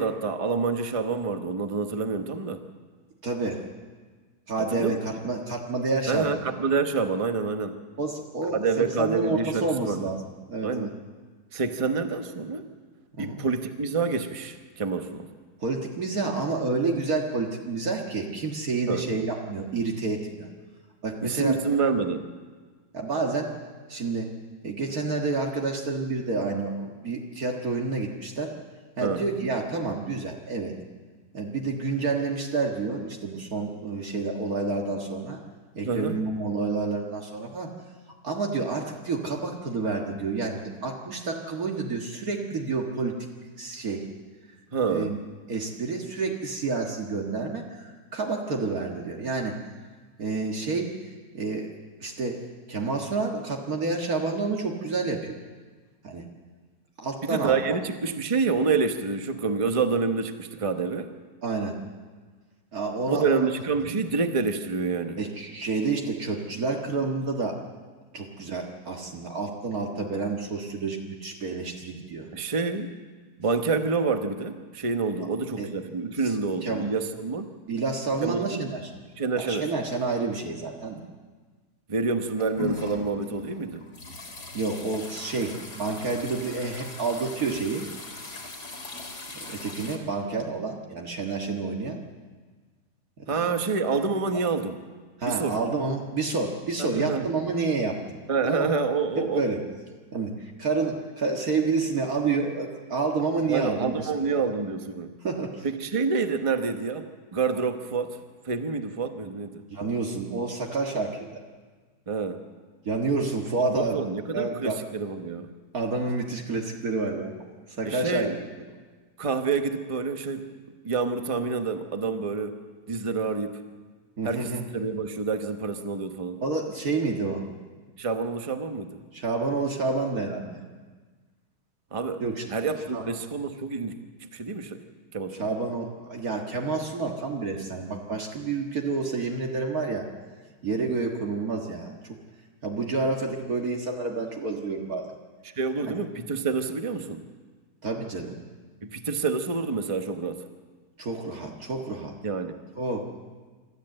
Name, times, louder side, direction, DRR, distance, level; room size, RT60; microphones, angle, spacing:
voice 1, 0.0-2.6 4.7-5.0 6.1-7.8 8.5-10.1 10.6-11.0 11.5-12.6 13.2-15.2 18.9-19.0 21.2-22.3 29.0-29.2 35.8-36.2 44.7-45.1 57.2-61.1 63.1-65.2 72.3-72.9 73.4-77.5 78.2-78.7 79.2-79.7 81.9-83.8 93.3-94.8 95.2-95.6 96.8-97.3 98.3-99.4 103.5-105.1 105.6-108.2 108.4-109.6 112.1-112.4 113.7-115.5 117.8-118.4 119.2-120.4 120.8-122.6 122.9-123.6 124.2-126.4 128.0-129.0 131.9-132.2 132.5-133.9 134.2-134.8 135.1-135.5 145.6-147.2 148.8-150.4 152.2-152.6, right 4 dB, 25° right, 6 dB, 1.0 m, -27 dB
voice 2, 3.2-3.6 4.5-6.4 8.0-10.2 10.5-10.9 13.1-13.4 15.6-20.5 21.0-21.6 22.9-23.6 23.9-24.3 24.6-28.5 29.0-30.7 31.3-35.4 35.8-37.7 38.2-43.2 43.6-44.1 44.9-45.2 45.5-49.5 50.2-50.9 51.3-51.8 52.0-52.4 52.7-55.4 56.0-56.2 57.0-57.8 61.4-61.8 62.7-63.5 63.8-64.0 65.2-67.6 68.1-72.3 75.6-75.7 76.2-76.4 76.6-76.8 77.7-78.9 79.3-81.0 84.5-87.9 89.4-92.0 93.2-93.4 95.2-98.7 99.2-99.6 100.1-103.9 105.2-105.7 109.7-111.4 112.8-114.1 114.3-114.8 115.7-117.3 117.7-118.5 124.2-124.6 126.4-127.4 129.1-130.7 132.2-132.5 132.9-133.1 135.3-140.1 140.6-141.9 142.6-145.1 147.8-148.4 151.0-152.1 152.8-153.1, right 3 dB, 65° right, 0 dB, 2.1 m, -29 dB
sound 1, 82.1-90.0, left 3 dB, 85° left, 3.5 m, -39 dB
26.0 x 13.5 x 7.8 m, 1.4 s
omnidirectional pair, 1.7 m